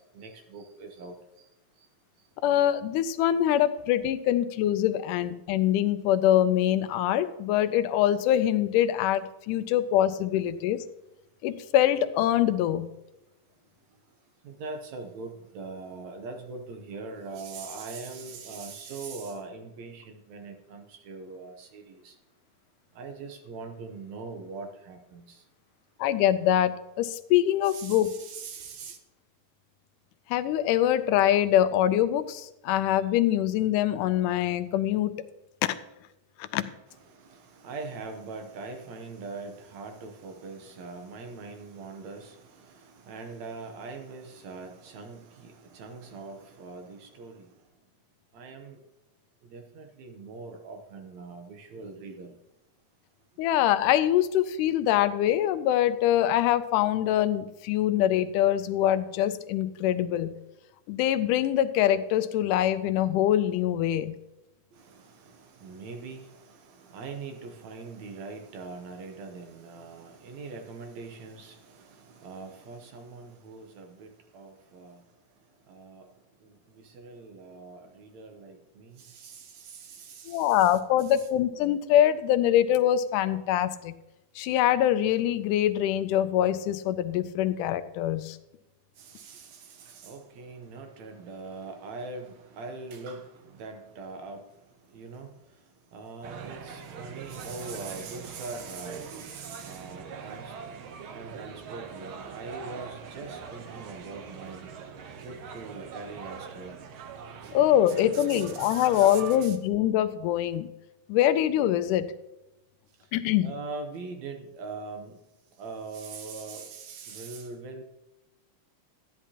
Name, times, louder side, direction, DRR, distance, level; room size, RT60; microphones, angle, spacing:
voice 1, 0.1-1.2 14.4-22.2 23.0-25.4 27.7-29.0 36.9-47.5 48.3-48.8 49.5-52.4 64.7-75.0 75.7-76.1 76.4-81.2 89.0-94.4 94.9-95.4 95.9-100.8 101.1-104.7 105.2-106.8 107.4-107.5 108.1-109.6 113.4-115.2 115.6-117.8, right 4 dB, 70° right, 5 dB, 2.1 m, -42 dB
voice 2, 2.4-10.8 11.4-12.9 26.0-28.1 30.3-35.2 35.6-35.8 36.4-36.7 53.4-60.4 60.9-64.2 80.3-83.9 84.4-88.4 107.5-110.7 111.1-112.1 113.1-113.5, left 11 dB, 85° left, 13 dB, 2.1 m, -24 dB
sound 1, 96.2-109.5, right 6 dB, 85° right, 1.1 m, -42 dB
13.0 x 10.5 x 2.9 m, 0.94 s
omnidirectional pair, 3.6 m